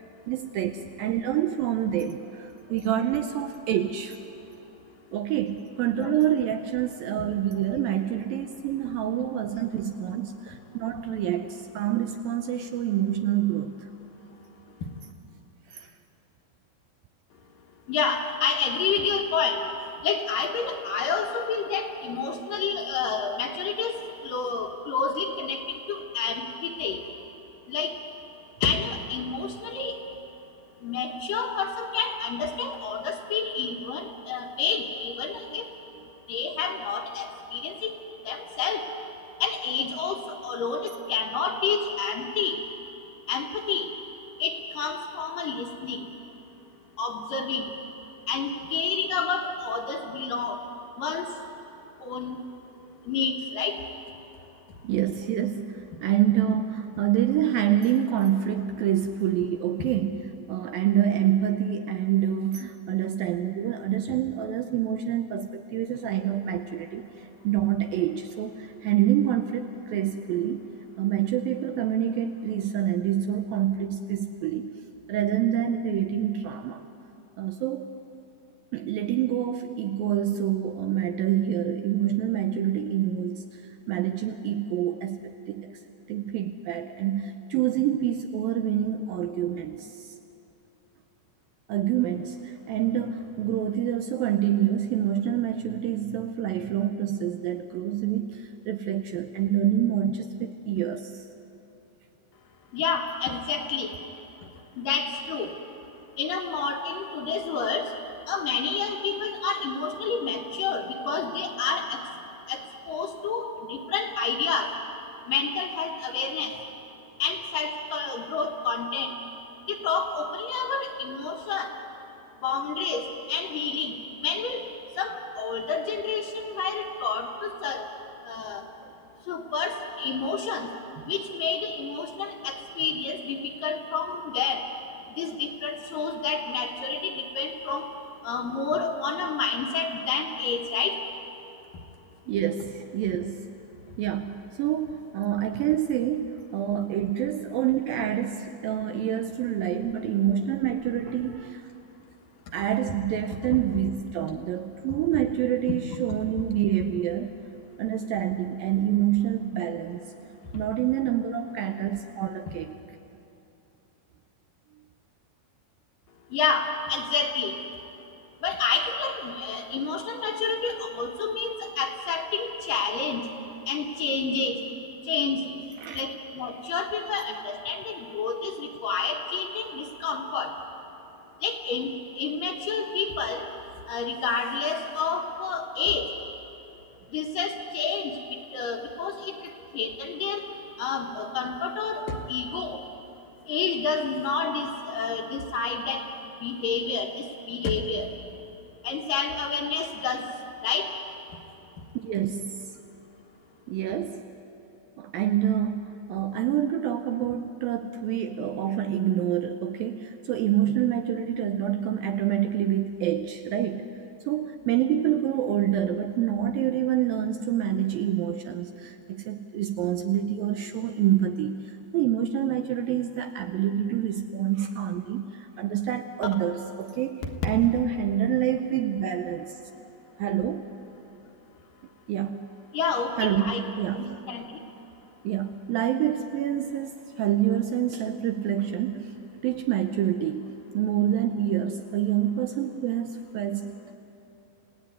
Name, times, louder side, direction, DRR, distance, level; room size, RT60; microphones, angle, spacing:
voice 1, 0.3-4.2 5.1-13.7 15.7-15.9 54.8-60.2 60.5-67.1 67.4-70.7 71.0-74.7 75.1-76.8 77.4-77.9 78.7-83.6 83.9-85.8 86.1-90.1 91.7-101.3 142.3-143.5 144.0-151.7 152.5-157.3 157.8-160.1 160.5-162.7 175.8-176.1 202.0-202.5 203.7-204.2 205.0-213.8 214.3-229.6 230.2-230.7 232.1-232.5 233.2-234.2 235.2-239.2 239.4-244.0, right 11 dB, 75° right, 8 dB, 2.2 m, -27 dB
voice 2, 17.9-19.6 20.0-23.9 24.2-27.0 27.7-27.9 28.6-30.0 30.8-35.7 36.3-37.9 38.3-38.8 39.4-42.6 43.3-43.9 44.4-46.0 47.0-47.7 48.3-50.6 51.0-51.3 52.0-52.4 53.1-53.7 102.7-103.9 104.8-105.5 106.2-107.9 108.3-112.0 112.5-112.6 112.9-114.7 115.3-116.5 117.2-119.1 119.7-121.7 122.4-123.9 124.2-124.6 125.0-127.8 128.3-128.6 129.3-130.7 131.1-134.6 135.2-137.9 138.2-140.9 166.3-167.5 168.4-173.2 173.7-174.6 175.1-175.4 175.9-180.5 181.4-181.9 182.2-183.4 183.9-186.1 187.1-188.1 188.5-189.3 189.7-190.4 190.8-192.0 192.3-192.8 193.5-196.0 196.4-197.1 197.5-198.1 198.8-200.3 200.6-200.9 227.4-227.5 232.7-233.6 233.9-234.4, left 5 dB, 65° left, 3 dB, 2.8 m, -29 dB
27.0 x 17.5 x 9.4 m, 2.9 s
omnidirectional pair, 4.7 m